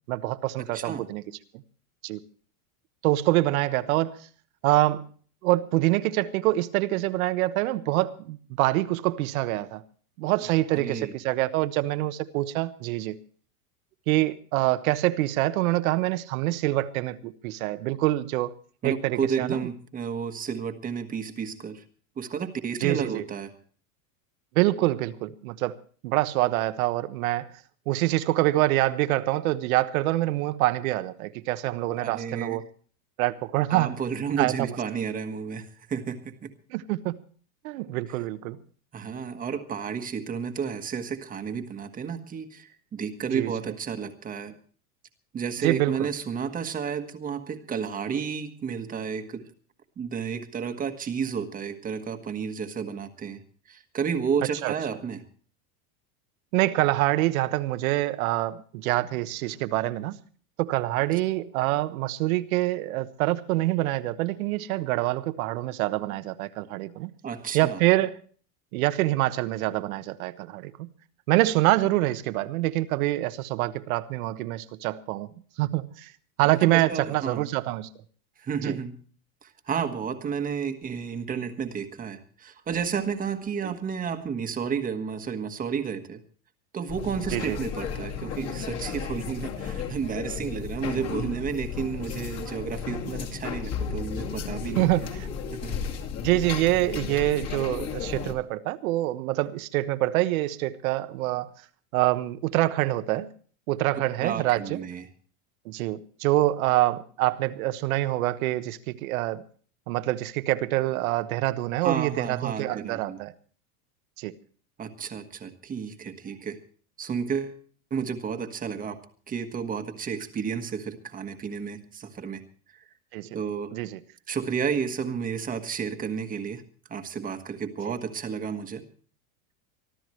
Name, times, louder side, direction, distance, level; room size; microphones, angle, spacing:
voice 1, 0.1-1.2 2.0-2.2 3.0-4.1 4.6-5.1 5.4-9.8 10.2-13.2 14.1-18.5 18.8-19.6 22.8-23.2 24.5-25.7 26.0-27.5 27.9-32.6 33.2-33.9 34.4-34.7 36.7-37.1 37.6-38.6 43.3-43.5 45.6-46.0 54.6-54.7 56.5-60.2 60.6-67.1 67.5-68.2 68.7-70.9 71.3-75.3 75.6-76.1 76.4-77.9 78.7-78.8 83.6-83.7 87.3-87.6 94.7-95.0 96.2-101.5 101.9-103.3 103.7-104.8 105.6-109.4 109.9-113.3 114.2-114.3 123.1-123.3 123.7-124.0, right 17 dB, 65° right, 1.3 m, -25 dB
voice 2, 0.6-1.0 10.7-11.1 18.8-21.8 22.2-23.6 31.9-32.6 33.7-36.5 38.9-44.5 45.3-49.5 50.0-53.4 53.7-55.2 67.2-67.8 76.6-77.5 78.4-79.0 79.4-86.2 86.7-94.8 95.5-95.8 103.9-105.1 111.8-113.2 114.8-116.6 117.0-117.6 117.9-122.4 123.3-123.8 124.3-126.6 126.9-128.8, right 6 dB, 20° right, 1.4 m, -32 dB
sound 1, 86.9-98.3, left 7 dB, 35° left, 2.4 m, -34 dB
24.5 x 14.0 x 3.2 m
supercardioid pair, 155°, 45 cm